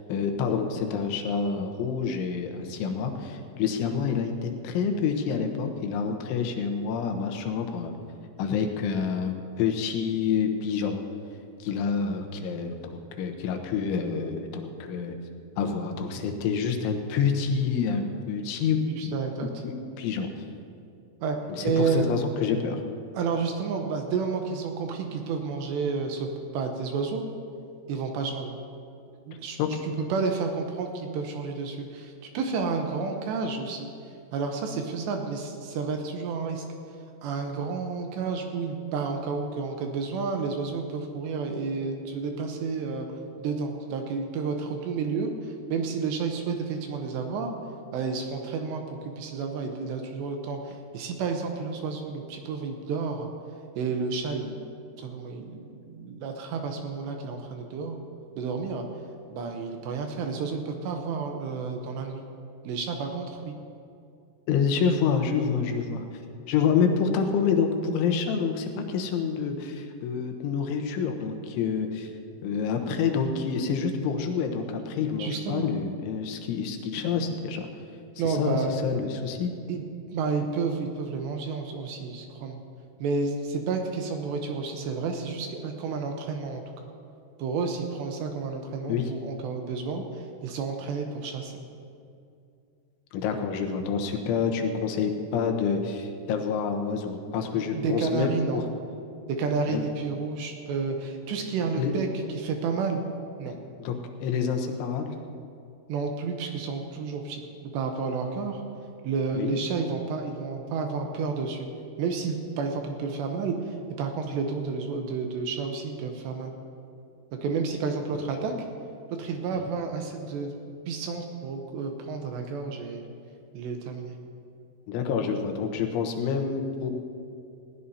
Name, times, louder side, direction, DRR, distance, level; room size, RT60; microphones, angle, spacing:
voice 1, 0.1-7.9 8.4-11.0 11.6-15.2 15.6-18.8 19.4-19.5 20.0-20.3 21.5-22.8 29.6-29.7 64.5-66.1 66.5-72.1 72.4-77.7 78.2-79.5 88.9-89.1 93.1-98.6 99.7-99.8 101.8-101.9 103.5-103.6 103.8-105.2 109.3-109.6 119.5-119.7 124.9-126.9, left 6 dB, 85° left, 5 dB, 3.3 m, -28 dB
voice 2, 19.0-19.6 21.2-21.4 21.6-22.1 23.1-27.2 27.9-28.5 29.3-33.9 34.3-36.6 37.2-43.1 43.4-47.5 47.9-53.3 53.8-54.6 55.0-58.0 58.4-58.8 59.3-62.2 62.6-63.5 75.2-75.7 78.2-78.8 79.7-79.8 80.1-82.6 83.0-86.9 87.4-91.5 97.5-98.6 99.4-103.0 103.4-103.6 105.9-107.4 107.7-108.6 109.0-111.7 112.0-116.5 117.4-118.5 119.2-120.6 120.9-123.1 123.5-124.1, right 5 dB, 75° right, 3 dB, 2.8 m, -30 dB
20.0 x 16.0 x 2.8 m, 2.5 s
omnidirectional pair, 5.5 m